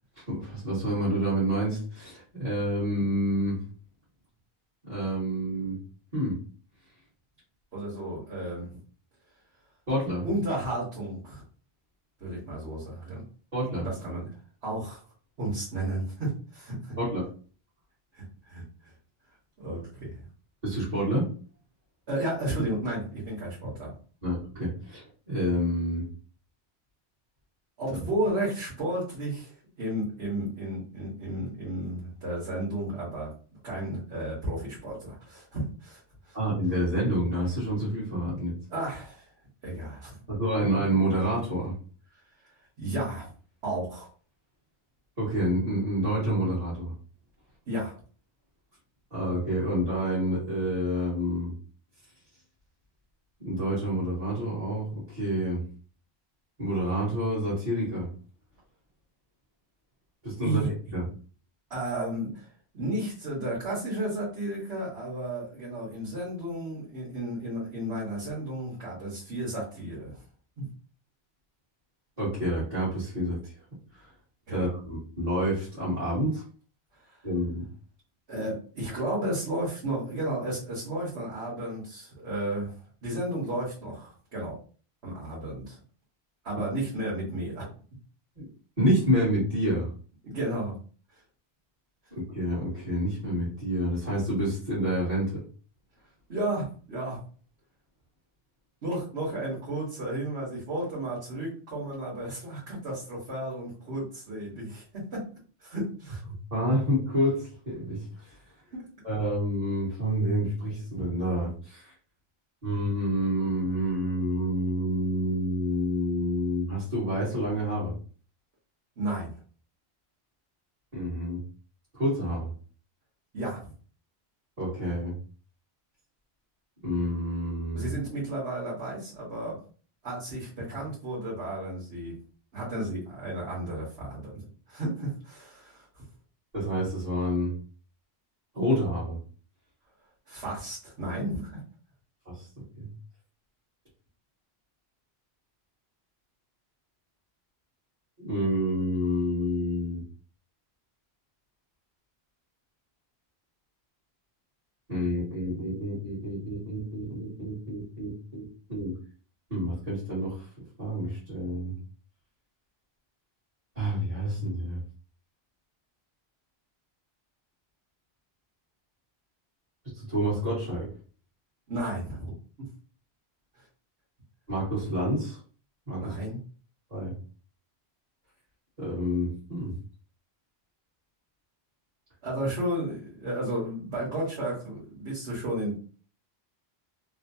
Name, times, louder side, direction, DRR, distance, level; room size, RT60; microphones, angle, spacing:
voice 1, 0.3-3.6 4.8-5.8 6.1-6.4 9.9-10.3 13.5-13.9 17.0-17.2 20.6-21.3 24.2-26.1 36.3-38.6 40.3-41.7 45.2-46.9 49.1-51.5 53.4-55.6 56.6-58.1 60.2-61.1 72.2-73.4 73.9-74.1 74.5-76.4 77.2-77.7 88.4-88.5 88.8-89.9 92.1-95.4 106.5-108.4 109.0-111.9 112.6-118.0 120.9-121.4 121.9-122.5 124.6-125.2 126.8-127.9 136.5-137.6 138.5-139.2 142.2-142.9 148.2-150.0 154.9-158.9 159.5-160.4 160.8-161.8 163.7-164.8 169.8-170.9 174.5-175.4 175.9-176.2 176.9-177.1 178.8-179.7, equal, 40° right, -12 dB, 1.6 m, -28 dB
voice 2, 7.7-8.8 10.2-11.4 12.2-13.2 13.8-14.3 14.6-15.0 15.4-17.0 18.1-18.6 19.6-20.1 22.1-23.9 27.8-29.5 29.8-33.3 33.6-36.0 36.3-36.4 38.7-39.3 39.6-40.2 42.8-43.3 43.6-44.1 47.7-47.9 60.4-60.7 61.7-62.4 62.7-70.2 70.6-70.7 74.5-74.6 77.1-77.2 78.3-82.7 83.0-84.6 85.0-85.8 86.4-87.6 90.2-90.8 96.3-97.2 98.8-105.3 105.6-106.2 108.7-108.9 119.0-119.3 123.3-123.7 127.7-129.6 130.0-132.1 132.5-136.0 140.3-141.6 171.7-172.3 172.6-172.7 176.0-176.4 182.2-185.7, right 1 dB, 80° right, -8 dB, 1.5 m, -33 dB
3.2 x 2.3 x 2.6 m, 0.40 s
omnidirectional pair, 1.1 m